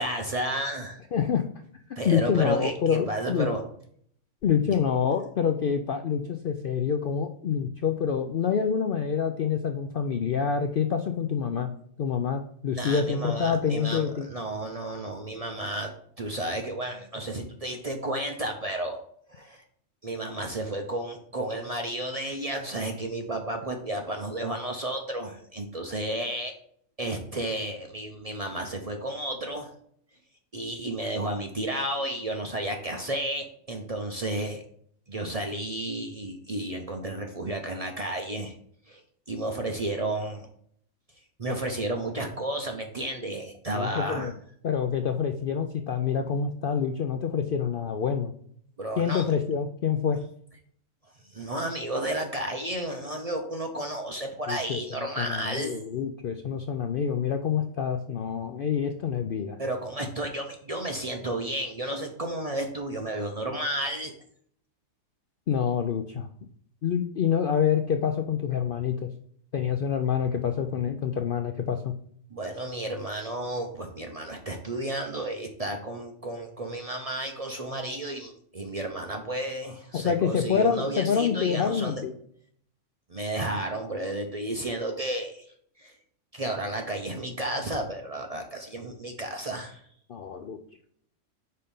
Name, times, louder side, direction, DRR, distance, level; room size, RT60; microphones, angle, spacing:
voice 1, 0.0-1.0 2.0-3.6 4.7-4.8 12.7-15.9 16.2-19.0 19.3-19.6 20.0-26.5 27.0-29.7 30.5-34.6 35.1-38.5 38.9-39.0 39.3-40.5 41.4-44.3 48.8-49.3 51.3-55.8 59.6-64.1 72.3-82.0 83.1-85.5 85.8-86.0 86.3-89.8, right 1 dB, 35° right, 3 dB, 0.6 m, -32 dB
voice 2, 1.1-1.4 2.0-3.5 4.4-11.7 12.0-14.3 43.7-44.3 44.6-48.3 49.0-50.2 54.5-59.6 65.5-66.3 66.8-69.1 69.5-71.9 79.9-82.1 90.1-90.6, left 7 dB, 65° left, 6 dB, 0.5 m, -27 dB
5.1 x 4.3 x 5.4 m, 0.63 s
omnidirectional pair, 1.4 m